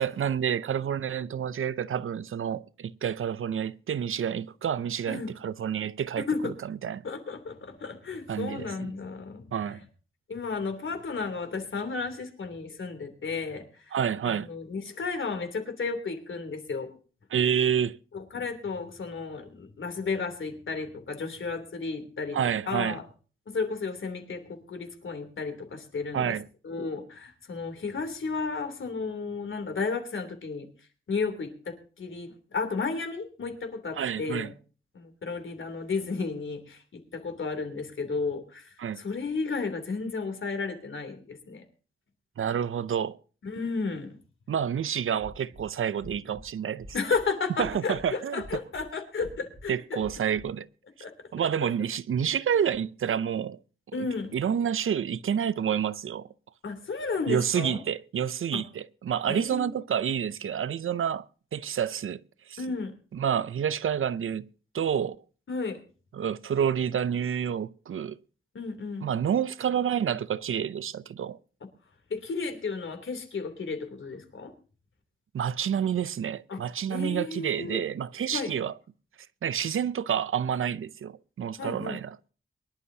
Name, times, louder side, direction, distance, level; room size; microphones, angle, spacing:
voice 1, 0.0-6.3 6.6-7.0 8.3-8.9 9.5-9.8 13.9-14.5 17.3-18.0 22.3-23.0 26.1-26.4 33.9-34.5 38.8-39.0 42.4-43.2 44.5-46.9 47.6-48.4 49.7-50.7 51.3-53.6 54.3-56.3 57.3-62.2 62.5-62.6 63.1-64.5 64.7-65.2 66.1-68.2 69.0-71.4 75.3-78.7 79.4-82.2, right 8 dB, 80° right, 0.6 m, -29 dB
voice 2, 7.0-9.5 10.3-14.0 14.2-16.9 18.1-22.4 22.7-23.0 23.5-26.4 26.6-30.7 31.1-34.5 34.9-41.6 43.4-44.2 46.9-50.0 51.0-51.3 53.9-54.4 56.6-57.8 58.5-58.6 59.3-59.8 62.6-62.9 65.5-65.8 68.5-69.1 72.1-74.5 76.5-76.6 76.9-77.8 78.3-78.5 81.6-82.0, left 4 dB, 70° left, 3.1 m, -33 dB
sound 1, 45.2-45.6 46.0-46.4 46.8-47.2 47.6-48.0 48.4-48.8 49.2-49.6 50.0-50.4, equal, 35° right, 7.8 m, -47 dB
23.5 x 11.5 x 2.8 m
wide cardioid pair, 130°, 21 cm